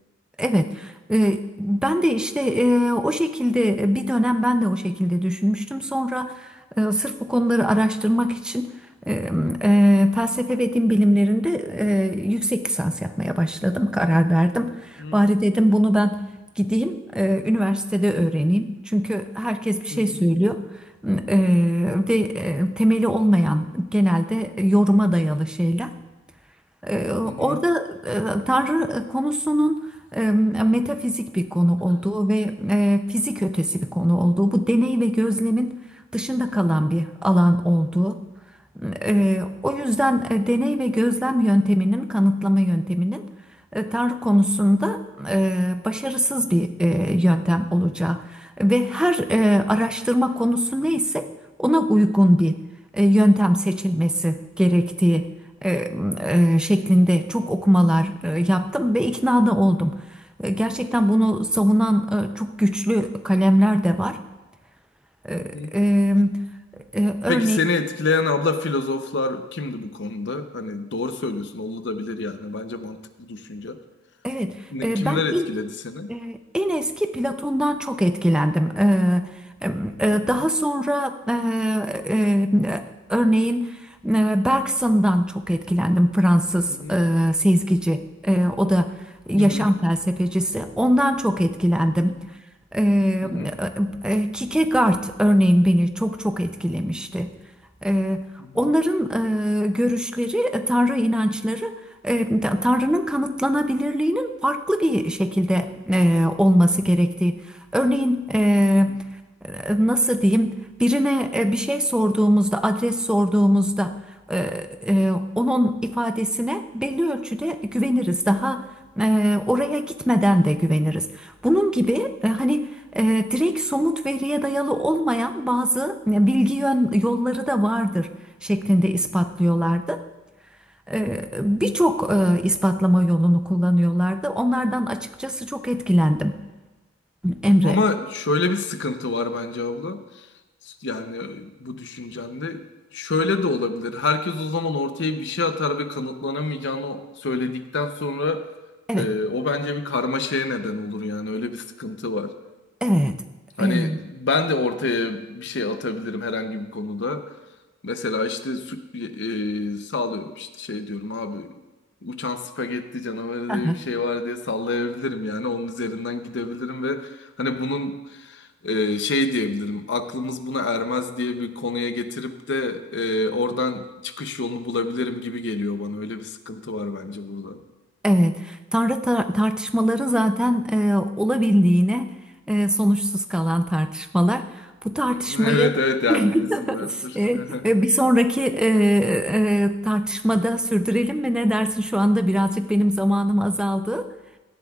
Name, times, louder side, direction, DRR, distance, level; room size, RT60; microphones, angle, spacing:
voice 1, 0.4-6.3 6.8-8.7 9.1-14.8 15.1-16.2 16.6-20.6 21.0-25.9 26.8-29.8 30.1-35.8 36.1-38.2 38.8-43.3 43.7-51.3 51.6-52.6 52.9-55.3 55.6-60.0 60.4-64.2 65.2-66.4 66.9-67.6 74.2-74.6 74.8-75.5 76.1-79.3 79.6-83.7 84.0-89.0 89.3-92.2 92.7-97.3 97.8-98.3 98.5-101.7 102.0-107.4 107.7-109.0 109.4-110.5 110.8-114.0 114.3-118.7 119.0-128.1 128.4-130.0 130.9-136.4 137.2-137.8 148.9-149.1 152.8-153.1 153.6-154.0 163.5-163.8 178.0-182.1 182.5-184.4 184.8-185.7 186.1-194.1, equal, 5° right, 7 dB, 0.5 m, -21 dB
voice 2, 19.9-20.2 27.2-27.6 65.4-65.7 67.3-73.8 74.7-76.1 80.1-80.4 86.7-86.9 89.3-89.7 92.0-92.1 93.2-93.5 98.4-98.5 131.6-131.8 137.6-140.0 140.6-142.6 142.9-148.5 148.9-152.3 153.6-157.2 157.8-161.5 162.0-177.6 185.1-187.6, left 3 dB, 65° left, 9 dB, 0.7 m, -27 dB
17.5 x 11.5 x 2.4 m, 1.2 s
head